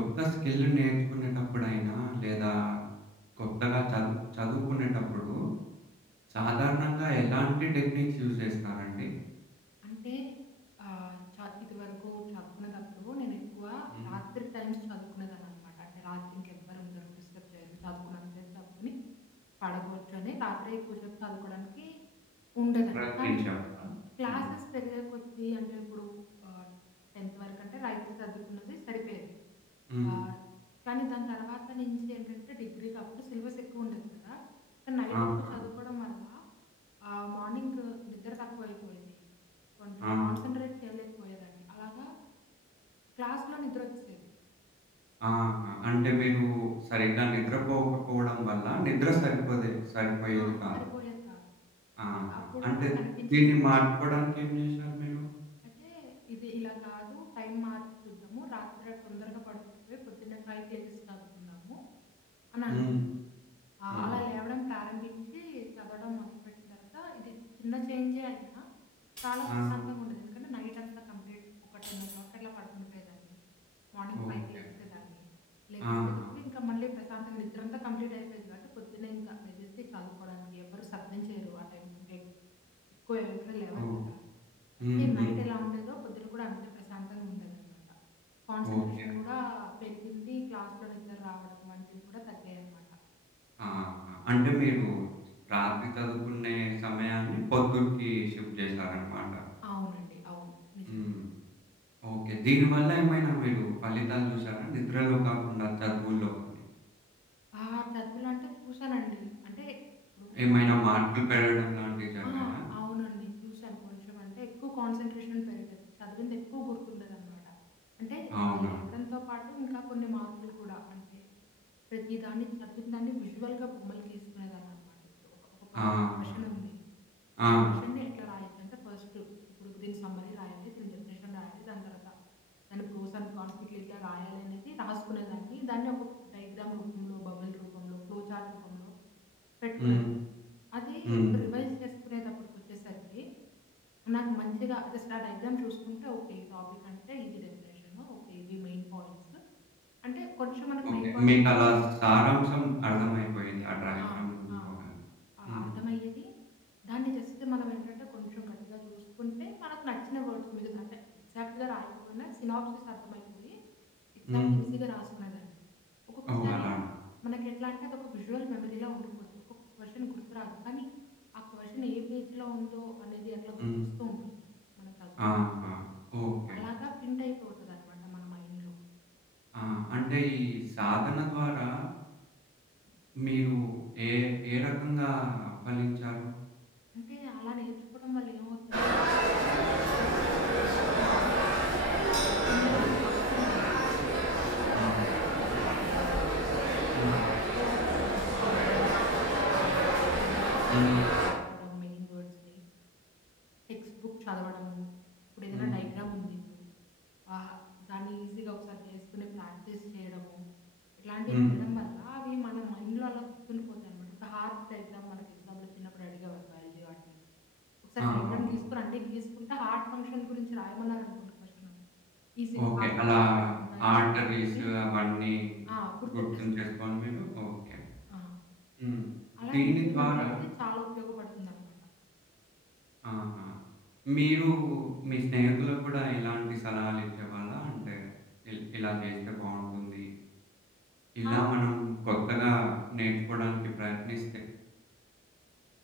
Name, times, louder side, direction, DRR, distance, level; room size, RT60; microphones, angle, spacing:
voice 1, 0.0-2.8 3.4-5.5 6.3-9.1 13.9-14.1 22.9-23.9 24.3-24.4 29.9-30.2 35.1-35.6 40.0-40.3 45.2-50.8 52.0-52.9 53.3-55.2 62.7-63.0 63.9-64.2 69.5-69.7 74.1-74.6 75.8-76.3 83.7-84.0 84.8-85.3 88.6-88.8 93.6-95.0 95.5-99.4 100.9-101.2 102.0-106.5 110.3-112.6 118.3-118.8 125.7-126.4 127.4-127.7 139.8-140.1 141.0-141.3 150.8-151.8 152.0-154.9 155.5-155.7 164.3-164.6 166.3-166.9 173.6-173.8 175.2-175.8 176.1-176.6 179.5-181.9 183.1-186.3 192.7-192.8 194.7-195.0 196.9-197.5 200.7-201.0 205.5-205.8 211.3-211.5 218.0-218.4 222.6-225.7 226.1-227.8 228.8-229.1 229.5-230.4 233.0-233.5 234.1-238.1 238.4-240.1 241.2-244.4, equal, 55° right, -1 dB, 0.6 m, -30 dB
voice 2, 9.8-10.4 10.8-19.0 19.6-22.0 22.5-23.5 24.2-26.7 27.1-29.2 30.0-30.4 30.9-34.4 34.9-36.4 37.0-39.3 39.8-42.2 43.2-44.2 50.3-51.4 52.1-53.7 55.6-59.6 59.9-61.8 62.5-62.8 63.8-68.7 69.2-71.4 71.7-73.4 73.9-75.3 75.7-82.2 83.1-84.2 85.0-87.8 88.5-92.8 99.6-101.0 107.5-109.8 110.2-111.0 112.2-117.4 118.0-121.3 121.9-125.0 125.7-126.8 127.6-129.2 129.6-132.1 132.7-138.9 139.6-140.0 140.7-143.3 144.1-149.4 150.0-151.7 154.0-154.8 155.4-156.3 156.8-161.0 161.3-163.6 164.3-165.5 166.1-166.8 167.2-169.4 169.8-170.9 171.3-173.7 174.0-174.4 174.8-175.2 175.6-175.7 176.5-178.7 186.9-191.8 192.5-193.8 194.6-196.3 197.0-197.3 197.6-202.6 203.7-204.9 205.4-206.6 207.3-207.6 207.9-210.4 211.0-217.2 218.0-221.8 222.4-222.9 223.3-223.4 223.7-224.7 225.7-226.4 228.1-228.4 229.4-231.7 241.2-241.5, left 3 dB, 85° left, 4 dB, 0.4 m, -39 dB
sound 1, 69.2-69.7 70.7-70.9 71.8-72.3, equal, 5° left, 0.7 m, -48 dB
sound 2, 188.7-201.3, right 1 dB, 80° right, 1.0 m, -28 dB
2.7 x 2.4 x 2.8 m, 1.0 s
head